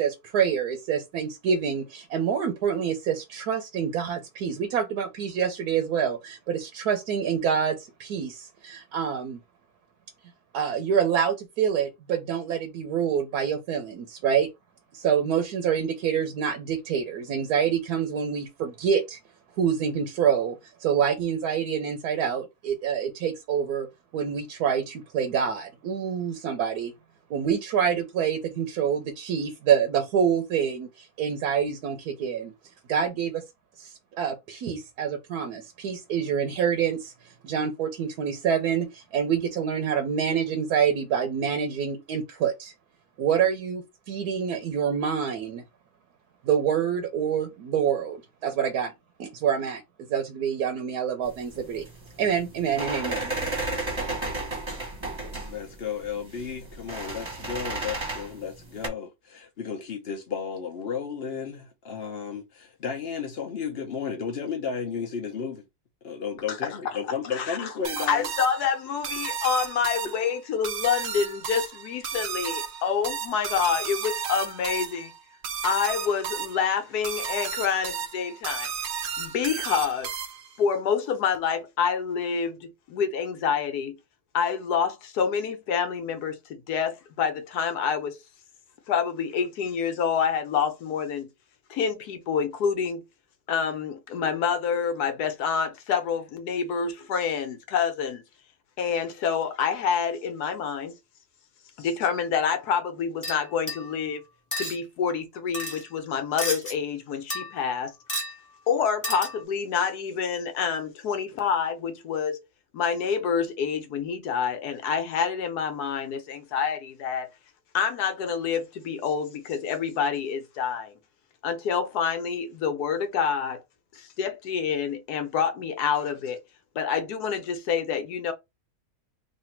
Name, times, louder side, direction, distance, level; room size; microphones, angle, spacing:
voice 1, 0.0-9.4 10.5-14.5 14.9-19.2 19.6-23.9 24.1-26.9 27.3-32.5 32.9-33.4 33.8-37.1 37.4-42.7 43.2-45.6 46.4-48.9 49.2-49.8 50.1-51.9 52.2-53.3, right 7 dB, 80° right, 1.2 m, -26 dB
sound 1, 51.2-58.9, right 2 dB, 20° right, 1.0 m, -33 dB
voice 2, 55.4-65.6 66.0-68.3 70.0-70.1, left 6 dB, 50° left, 0.8 m, -33 dB
voice 3, 67.3-67.7 68.0-75.1 75.6-78.7 79.2-80.1 80.6-84.0 84.3-88.2 88.9-91.3 91.7-93.0 93.5-98.2 98.8-101.0 101.8-104.2 104.5-107.9 108.7-112.4 112.7-117.3 117.7-120.9 121.4-123.6 123.9-126.4 126.7-128.3, left 6 dB, 80° left, 1.3 m, -27 dB
sound 2, 67.8-80.6, right 7 dB, 65° right, 0.7 m, -33 dB
sound 3, 103.2-103.9 104.5-104.8 105.5-105.8 106.4-106.7 107.3-107.8 108.1-108.4 109.0-109.4, left 1 dB, 20° left, 0.6 m, -32 dB
3.3 x 2.5 x 4.3 m
omnidirectional pair, 1.7 m